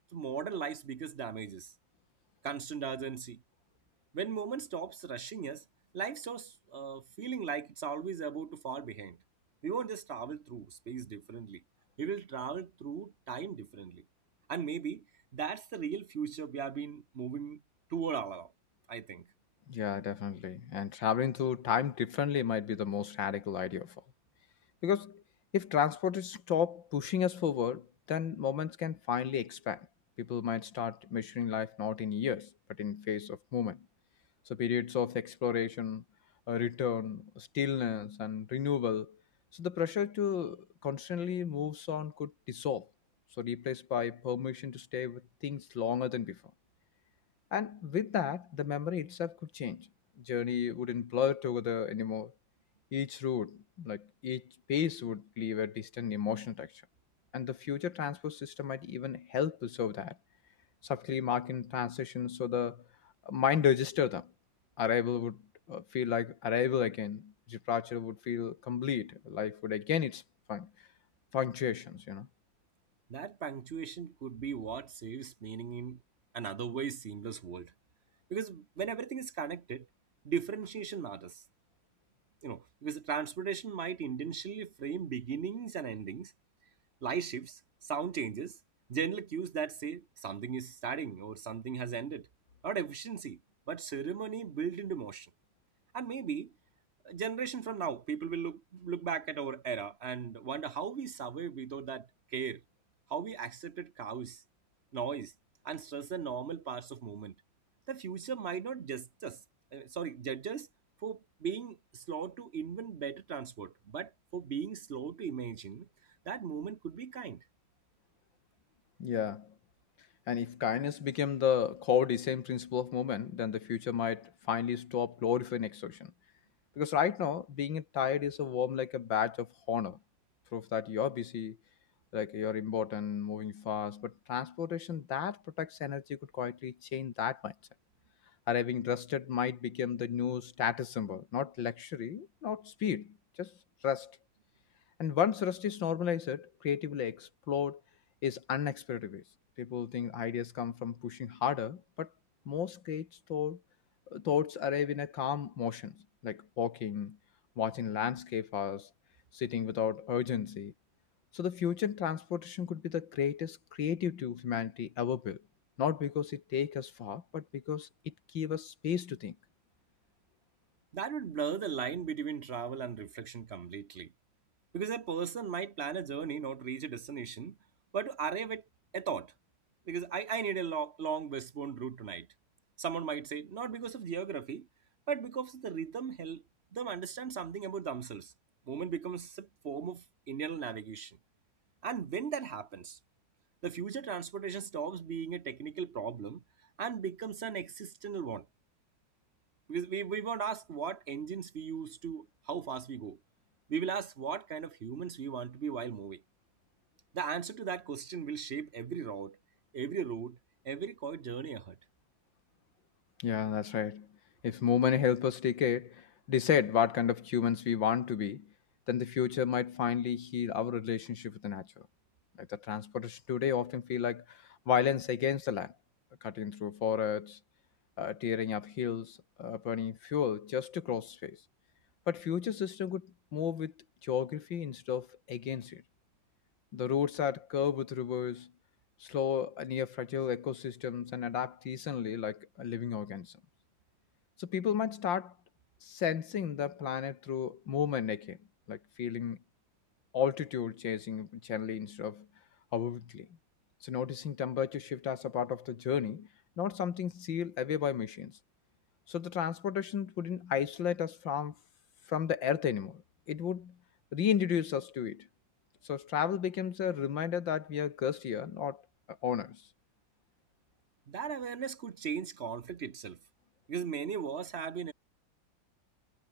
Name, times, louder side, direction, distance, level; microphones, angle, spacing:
voice 1, 0.1-1.7 2.4-3.4 4.1-5.6 5.9-9.2 9.6-11.6 12.0-14.0 14.5-15.0 15.3-17.6 17.9-18.5 18.9-19.3 73.1-76.0 76.3-77.7 78.3-79.9 80.2-81.4 82.4-86.3 87.0-88.6 88.9-92.3 92.6-93.4 93.7-95.3 95.9-96.5 97.0-102.6 103.1-104.4 104.9-105.3 105.6-107.3 107.9-109.4 109.7-110.7 111.0-115.9 116.3-117.4 170.9-174.1 174.7-177.6 177.9-178.6 178.9-179.3 179.9-182.3 182.8-184.7 185.1-186.4 186.7-188.3 188.7-191.2 191.8-193.0 193.6-196.4 196.8-198.5 199.7-203.2 203.7-206.2 207.1-209.4 209.7-210.4 210.6-211.8 271.1-273.2 273.7-274.9, right 7 dB, 45° right, 0.9 m, -37 dB
voice 2, 19.7-24.0 24.8-25.2 25.5-29.9 30.2-32.5 32.8-33.8 34.5-36.0 36.5-39.2 39.5-42.9 43.4-46.4 47.5-49.9 50.2-52.3 52.9-56.7 57.3-60.2 60.8-62.8 63.3-64.3 64.8-65.4 65.7-70.2 70.5-70.7 71.3-72.3 119.0-119.5 120.3-126.1 126.8-130.0 130.5-131.6 132.1-137.5 138.5-143.5 143.8-144.1 145.0-147.8 148.2-149.2 149.6-152.1 152.5-153.6 154.1-157.2 157.6-158.9 159.3-160.7 161.3-165.4 165.8-169.4 213.2-214.1 214.4-218.5 218.9-221.7 222.4-225.7 226.2-227.4 228.0-231.4 232.1-233.7 234.0-235.8 236.7-238.5 239.0-243.3 244.4-245.3 245.8-248.4 248.7-249.4 250.1-252.3 252.7-253.3 253.8-256.3 256.6-258.3 259.1-261.5 262.1-263.0 263.3-263.7 264.1-265.2 265.8-268.8 269.2-269.6, left 8 dB, 70° left, 2.2 m, -33 dB
omnidirectional pair, 2.1 m